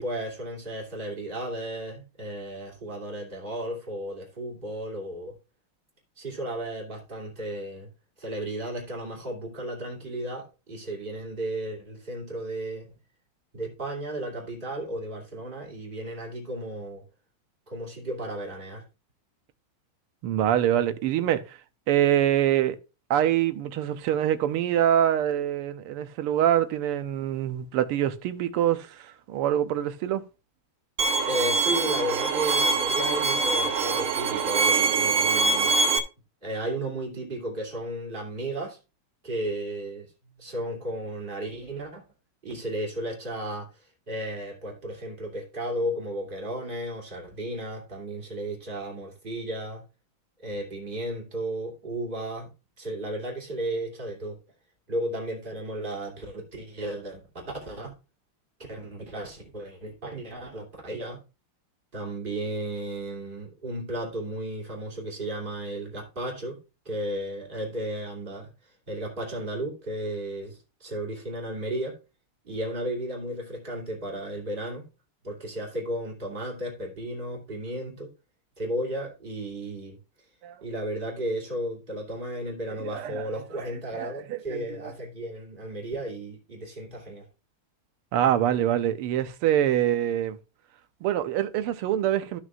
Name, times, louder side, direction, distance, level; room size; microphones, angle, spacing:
voice 1, 0.0-5.3 6.2-7.9 8.2-12.9 13.5-17.0 17.7-18.8 31.3-35.7 36.4-38.8 39.2-40.1 40.4-42.0 42.4-43.7 44.1-49.8 50.4-52.5 52.8-54.4 54.9-57.9 58.7-61.2 61.9-66.6 66.8-68.5 68.9-71.9 72.4-74.9 75.2-78.1 78.6-80.0 80.6-87.3, right 1 dB, 25° right, 2.7 m, -34 dB
voice 2, 20.2-21.6 21.9-22.8 23.1-30.2 80.4-80.6 82.8-83.2 84.0-84.9 88.1-90.4 91.0-92.4, right 11 dB, 85° right, 1.7 m, -25 dB
Bowed string instrument, 31.0-36.0, right 4 dB, 65° right, 0.8 m, -24 dB
14.0 x 6.2 x 2.5 m
omnidirectional pair, 2.4 m